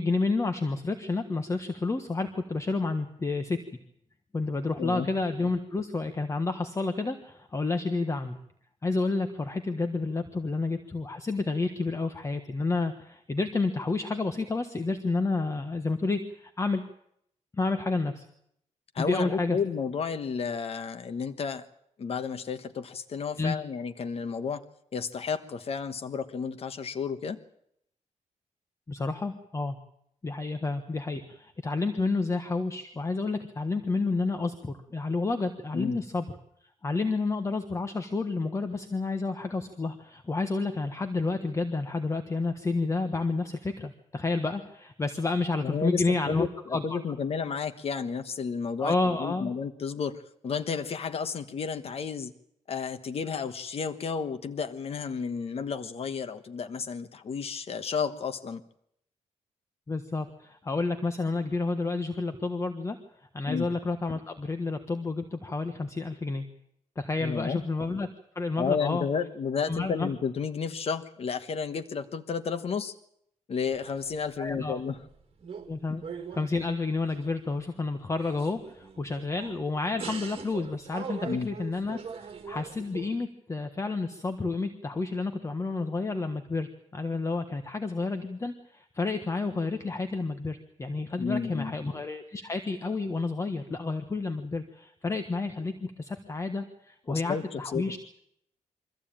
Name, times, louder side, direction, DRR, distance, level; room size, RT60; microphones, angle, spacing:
voice 1, 0.0-3.8 4.3-8.4 8.8-16.8 17.5-18.2 19.0-19.6 23.4-23.6 28.9-29.8 30.2-36.3 36.8-47.0 48.8-49.5 59.9-63.0 63.3-66.4 67.0-68.1 68.3-69.0 69.7-70.1 74.4-74.8 75.7-98.0, left 3 dB, 25° left, 7 dB, 1.4 m, -30 dB
voice 2, 18.9-21.6 22.0-24.6 24.9-27.4 35.7-36.0 45.6-52.3 52.7-58.6 63.4-63.7 67.2-67.6 68.6-72.9 73.5-75.0 75.9-76.0 81.2-81.5 91.1-91.7 97.1-97.8, left 6 dB, 55° left, 8 dB, 1.3 m, -32 dB
sound 1, 73.6-74.6 75.0-75.8 76.0-77.6 78.1-79.6 80.0-83.1, right 6 dB, 50° right, 2.4 m, -42 dB
24.0 x 15.0 x 8.9 m, 0.73 s
wide cardioid pair, 135°, 13 cm